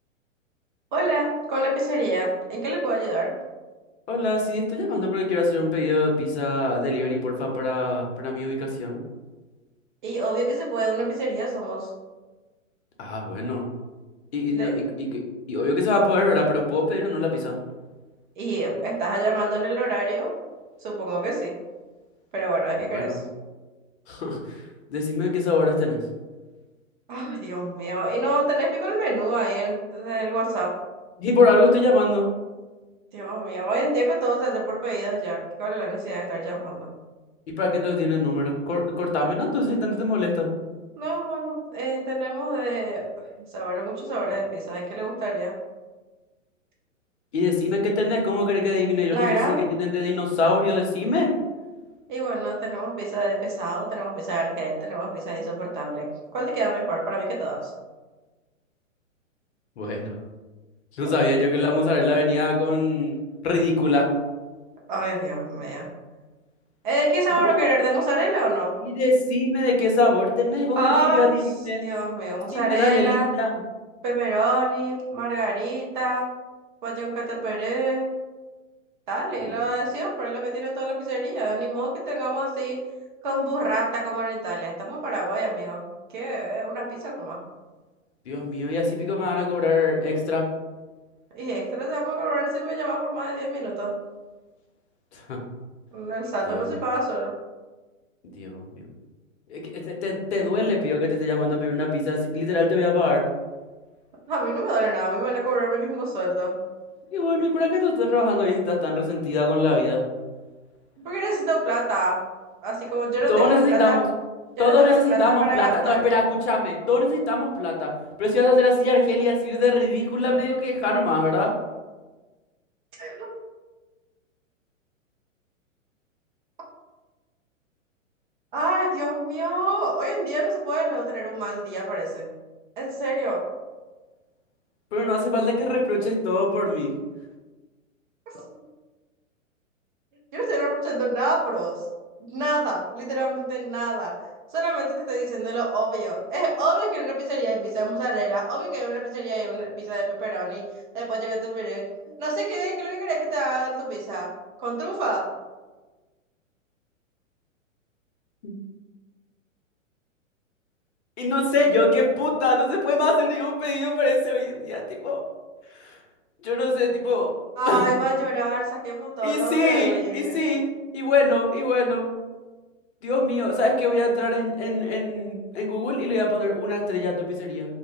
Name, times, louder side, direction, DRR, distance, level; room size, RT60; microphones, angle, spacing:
voice 1, 0.9-3.3 10.0-11.9 14.5-14.8 18.4-20.3 20.8-21.5 22.3-23.2 27.1-30.7 33.1-36.9 41.0-43.1 43.4-45.5 49.1-49.6 52.1-56.1 56.3-57.7 64.9-65.9 66.8-68.9 70.8-71.3 71.8-73.3 74.0-76.3 76.8-78.1 79.1-82.8 83.2-85.8 86.1-87.4 91.3-94.0 95.9-97.3 104.3-106.6 111.0-112.2 112.6-114.0 114.6-116.0 123.0-123.3 128.5-132.2 132.8-133.4 140.3-141.8 142.2-144.1 144.5-150.6 150.9-151.8 152.2-154.3 154.6-155.3 167.6-170.4, right 2 dB, 40° right, -2 dB, 0.5 m, -26 dB
voice 2, 4.1-9.0 13.0-13.6 14.3-15.2 15.5-17.6 22.9-23.2 24.1-24.4 24.9-26.0 31.2-32.3 37.6-40.5 47.3-51.3 59.8-60.1 60.9-63.2 63.4-64.1 67.4-67.6 68.8-71.9 72.5-73.6 79.4-79.6 88.3-90.4 95.1-95.4 96.5-96.8 98.3-98.9 99.5-103.2 107.1-110.0 113.3-114.0 114.6-117.9 118.2-121.5 134.9-136.9 158.4-158.5 161.2-165.2 165.8-165.9 166.4-167.3 167.7-167.8 169.2-170.7 170.9-172.0 173.0-177.7, left 2 dB, 55° left, 1 dB, 0.7 m, -23 dB
2.4 x 2.1 x 3.1 m, 1.2 s
figure-of-eight pair, 115°, 40 cm